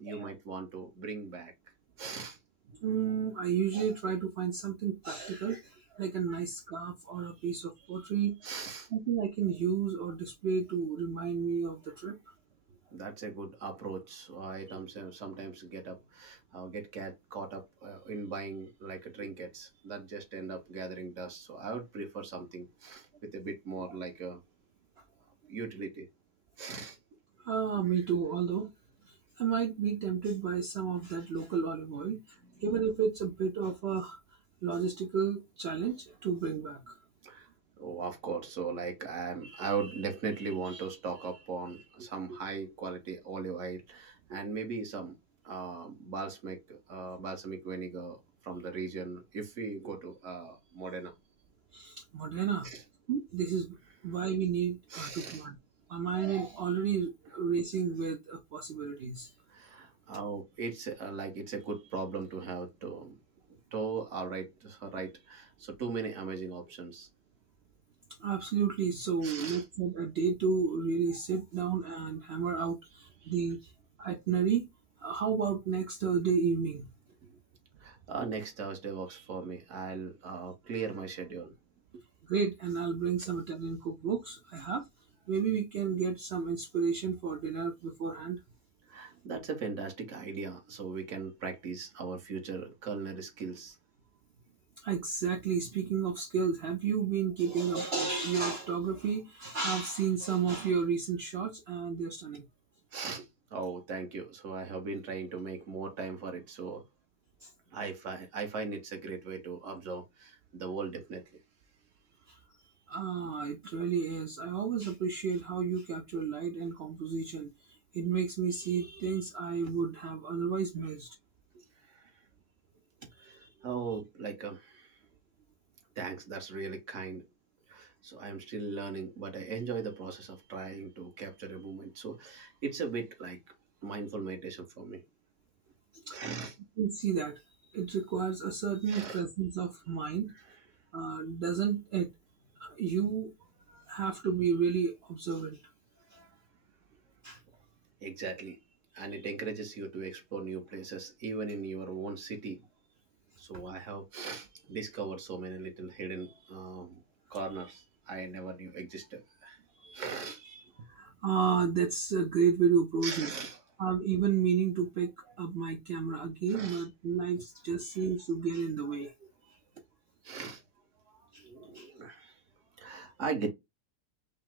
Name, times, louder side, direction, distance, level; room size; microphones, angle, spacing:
voice 1, 0.0-1.5 2.0-2.4 6.3-6.4 8.4-8.9 12.9-24.4 25.5-26.1 26.6-27.0 37.2-37.5 37.8-45.2 45.4-51.1 52.6-52.8 54.9-55.4 59.5-63.2 63.5-67.1 69.2-69.6 73.2-73.3 77.2-77.4 77.8-81.5 83.2-83.3 88.9-93.8 102.9-106.8 107.7-111.4 112.3-112.8 121.5-122.1 123.2-125.0 126.0-127.2 127.7-133.4 133.8-135.0 136.1-136.6 138.9-139.2 146.0-146.4 148.0-148.6 148.9-152.6 153.4-157.0 157.3-160.8 163.0-163.6 165.9-166.0 166.5-166.8 167.7-168.1 169.4-169.5 170.2-170.6 171.1-172.4 172.8-173.5, right 5 dB, 55° right, 1.3 m, -39 dB
voice 2, 2.8-8.4 8.9-12.2 27.4-28.7 29.0-34.2 34.6-37.0 51.7-52.7 53.1-53.8 54.0-55.6 55.9-59.3 68.2-73.7 74.0-74.7 75.0-76.9 82.2-84.9 85.3-88.4 94.8-102.4 107.4-107.5 112.3-112.4 112.9-121.2 123.2-123.5 135.9-136.2 136.8-137.4 137.7-140.3 140.9-142.1 142.6-143.3 143.7-145.6 146.1-146.2 147.2-147.4 160.8-163.3 163.8-169.1 171.3-171.5 171.7-171.9, right 6 dB, 85° right, 0.5 m, -32 dB
5.5 x 2.0 x 3.5 m
omnidirectional pair, 1.7 m